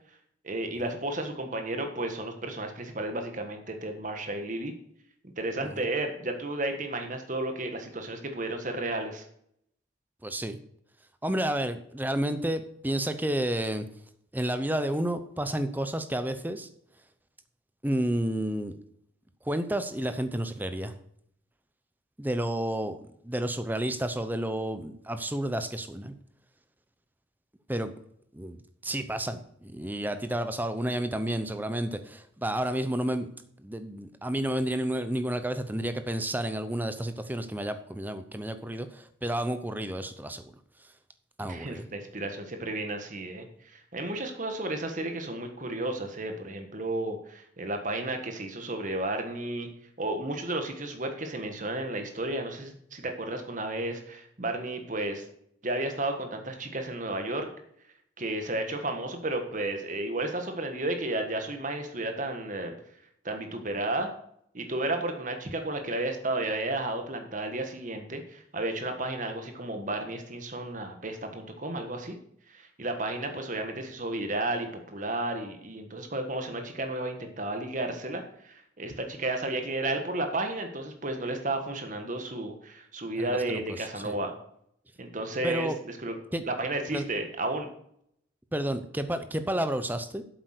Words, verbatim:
eh, y la esposa de su compañero, pues son los personajes principales, básicamente Ted, Marsha y Lily. Ujú. Interesante, eh. Ya tú de ahí te imaginas todo lo que, las situaciones que pudieron ser reales. Pues sí. Hombre, a ver, realmente piensa que en la vida de uno pasan cosas que a veces mm, cuentas y la gente no se creería. De lo, de lo surrealistas o de lo absurdas que suenan. Pero mm, sí pasan. Y a ti te habrá pasado alguna y a mí también, seguramente. Va, ahora mismo no me, de- a mí no me vendría ninguna, ninguna a la cabeza. Tendría que pensar en alguna de estas situaciones que me haya, que me haya, que me haya ocurrido. Pero han ocurrido, eso te lo aseguro. Han ocurrido. La inspiración siempre viene así, ¿eh? Hay muchas cosas sobre esa serie que son muy curiosas, ¿eh? Por ejemplo, eh, la página que se hizo sobre Barney, o muchos de los sitios web que se mencionan en la historia. No sé si te acuerdas que una vez Barney, pues, ya había estado con tantas chicas en Nueva York que se había hecho famoso, pero pues eh, igual está sorprendido de que ya, ya su imagen estuviera tan, eh, tan vituperada. Y todo era porque una chica con la que él había estado y había dejado plantada al día siguiente había hecho una página, algo así como barney stinson apesta punto com, algo así. Y la página, pues obviamente se hizo viral y popular. Y, y entonces, cuando conoció a una chica nueva, intentaba ligársela. Esta chica ya sabía quién era él por la página, entonces, pues no le estaba funcionando su, su En vida los de, de trucos, sí. Casanova. Entonces, Pero, descubrió, la ¿qué, página per- existe aún. perdón, ¿qué, pa- qué palabra usaste?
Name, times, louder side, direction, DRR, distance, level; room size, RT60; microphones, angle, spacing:
voice 1, 0.4-4.7 5.2-9.2 41.4-43.5 43.7-49.7 50.0-55.2 55.6-57.5 58.2-62.7 63.2-64.1 64.5-72.2 72.5-84.3 85.0-85.7 86.0-86.2 86.4-87.7, right 2 dB, 40° right, 5 dB, 1.5 m, -32 dB
voice 2, 10.2-10.6 11.2-13.8 14.3-16.7 17.8-18.8 19.4-20.9 22.2-23.0 23.2-26.1 27.7-27.9 28.3-28.6 28.8-33.3 33.6-40.4 41.4-41.8 83.2-84.2 85.4-85.8 86.3-86.4 86.9-87.1 88.5-90.2, right 1 dB, 10° right, 10 dB, 0.7 m, -31 dB
8.6 x 8.0 x 6.6 m, 0.70 s
head